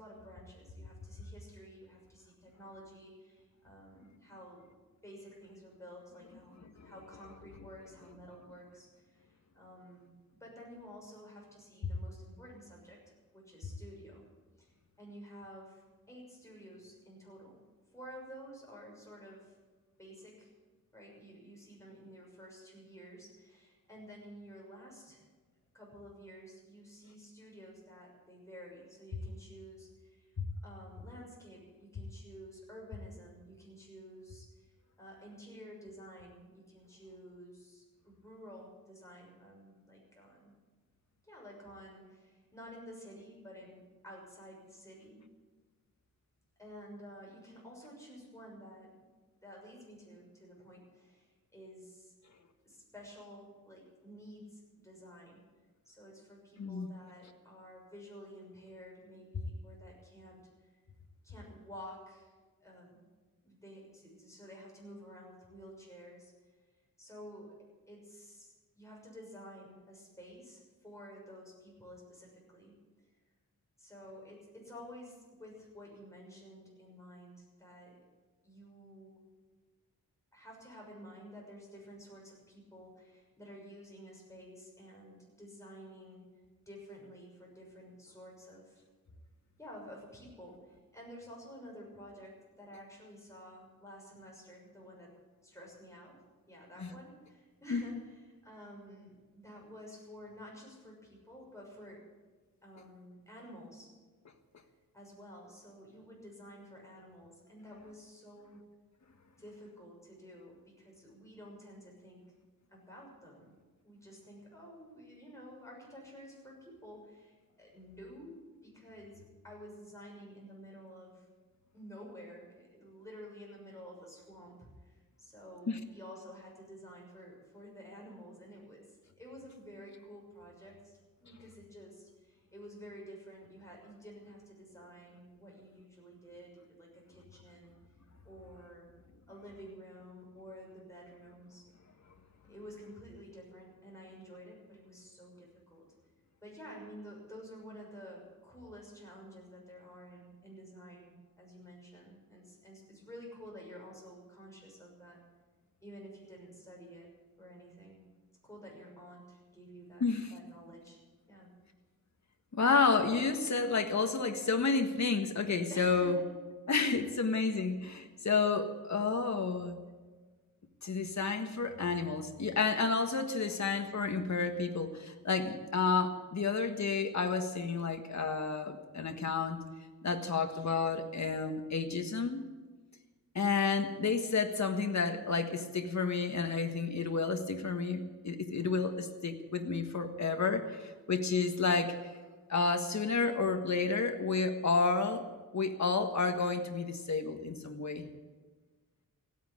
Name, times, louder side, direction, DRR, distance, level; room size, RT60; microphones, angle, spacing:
voice 1, 0.0-4.7 5.0-6.6 6.8-10.1 10.4-13.0 13.3-14.3 14.6-17.6 17.9-19.5 20.0-20.5 20.9-25.2 25.7-30.3 30.6-34.7 35.0-40.5 41.2-45.3 46.6-49.0 49.4-52.1 52.6-55.4 55.8-60.5 61.2-62.3 62.6-63.0 63.4-66.5 67.0-67.6 67.9-72.7 73.8-78.0 78.4-79.3 80.3-86.3 86.7-88.8 89.6-95.1 95.4-96.2 96.5-102.0 102.6-103.9 104.9-108.6 109.4-112.2 112.7-113.5 113.8-121.3 121.7-137.7 138.2-138.9 139.3-141.6 142.5-145.9 146.4-155.2 155.8-157.1 157.4-158.0 158.4-160.0 160.3-161.0 161.3-161.5 165.7-166.2 173.4-173.6, equal, 10° left, -2 dB, 6.5 m, -51 dB
voice 2, 56.6-56.9 96.8-96.9 97.7-97.8 125.7-125.8 160.0-160.3 162.5-166.2 166.7-169.8 170.8-179.6 180.0-182.5 183.3-192.1 192.5-195.2 195.5-198.1, left 4 dB, 50° left, 6 dB, 1.6 m, -31 dB
16.5 x 9.2 x 9.4 m, 1.4 s
wide cardioid pair, 110°, 35 cm